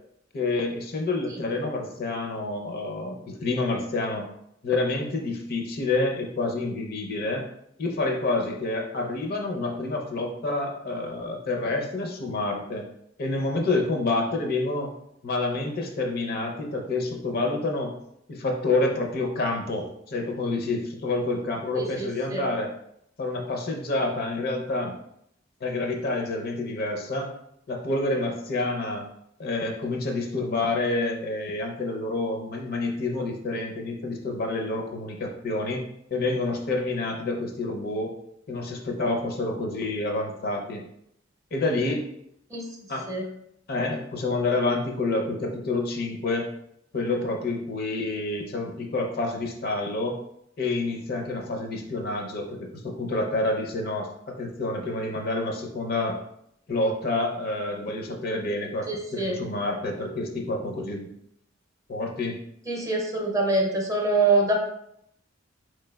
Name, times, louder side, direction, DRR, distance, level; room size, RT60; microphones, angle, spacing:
voice 1, 0.3-4.3 4.6-7.5 7.8-12.9 13.2-14.9 15.2-18.0 18.3-22.7 23.2-24.9 25.6-27.3 27.7-29.1 29.4-38.1 38.5-40.8 41.5-42.0 42.9-43.1 43.7-46.5 46.9-50.2 50.6-56.2 56.7-61.1 61.9-62.3, left 2 dB, 50° left, 2 dB, 0.6 m, -28 dB
voice 2, 21.8-22.4 42.5-42.7 43.1-43.2 58.9-59.4 62.7-64.7, right 2 dB, 15° right, 0 dB, 0.5 m, -25 dB
4.2 x 3.2 x 2.2 m, 0.75 s
head